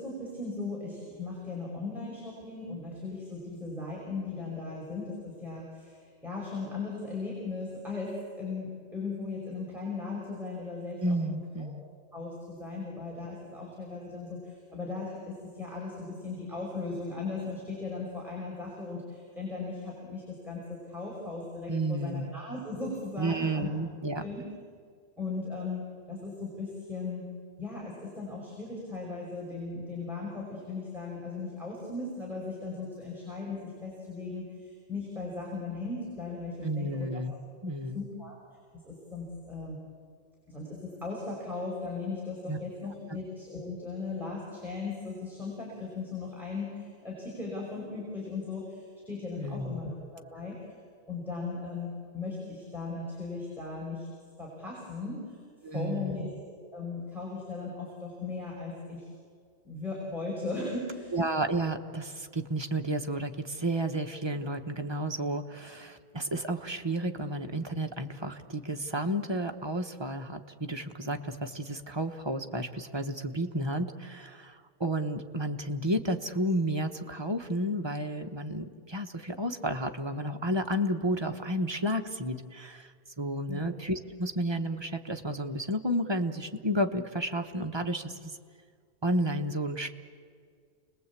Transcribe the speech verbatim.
So ein bisschen so, ich mache gerne Online-Shopping und natürlich so diese Seiten, die dann da sind, das ist ja, ja schon ein anderes Erlebnis, als in, irgendwo jetzt in einem kleinen Laden zu sein oder selbst auch in einem Mhm. Kaufhaus zu sein, wobei da ist es auch teilweise dann so, aber da ist es ja alles so ein bisschen die Auflösung anders. Man steht ja dann vor einer Sache und rennt dann nicht, hat nicht das ganze Kaufhaus direkt vor seiner Mhm. Nase sozusagen an Mhm. Ja. Stellen. Und ähm, das ist so ein bisschen, ja, es ist dann auch schwierig teilweise, den, den Warenkorb, ich will nicht sagen, also nicht auszumisten, aber sich dann so zu entscheiden, sich festzulegen, nicht bei Sachen dann hängen zu bleiben, weil ich jetzt denke, oh, das Mhm. ist jetzt Mhm. super. Das ist sonst, ähm, sonst ist es ausverkauft, dann nehme ich das Ja, doch jetzt noch ja, mit und äh, ne, Last Chance, das ist schon vergriffen, ist nur noch ein Artikel davon übrig und so, steht ja dann ja. auch immer Mhm. noch dabei. Und dann ähm, möchte ich da natürlich da nichts verpassen. Mhm. FOMO-mäßig ähm, kaufe ich da dann oft doch mehr, als ich wir wollte. Ja, ja, das geht nicht nur dir so, da geht's sehr, sehr vielen Leuten genauso. Es ist auch schwierig, weil man im Internet einfach die gesamte Auswahl hat, wie du schon gesagt hast, was dieses Kaufhaus beispielsweise zu bieten hat. Und man tendiert dazu, mehr zu kaufen, weil man, ja, so viel Auswahl hat und weil man auch alle Angebote auf einen Schlag sieht. So, Ja, ne? Physisch muss man ja in 'nem Geschäft erst mal so 'n bisschen rumrennen, sich 'n Überblick verschaffen und dadurch, dass es online so 'n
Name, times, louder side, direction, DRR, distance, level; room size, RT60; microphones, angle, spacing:
voice 1, 0.0-6.0 6.2-11.7 12.1-23.7 24.2-24.4 25.2-25.8 26.1-27.3 27.6-37.2 37.9-38.4 38.8-39.8 40.5-50.6 51.1-54.1 54.4-55.4 55.7-56.3 56.7-59.1 59.6-61.1 83.5-83.7, left 3 dB, ahead, -4 dB, 5.6 m, -37 dB
voice 2, 11.0-11.8 21.7-22.3 23.2-24.2 36.6-37.3 37.6-38.0 42.5-42.6 49.4-49.8 55.6-56.2 61.1-74.5 74.8-82.9 83.2-88.3 89.0-89.9, right 1 dB, 25° right, 5 dB, 1.2 m, -31 dB
29.0 x 20.5 x 8.5 m, 2.1 s
omnidirectional pair, 1.2 m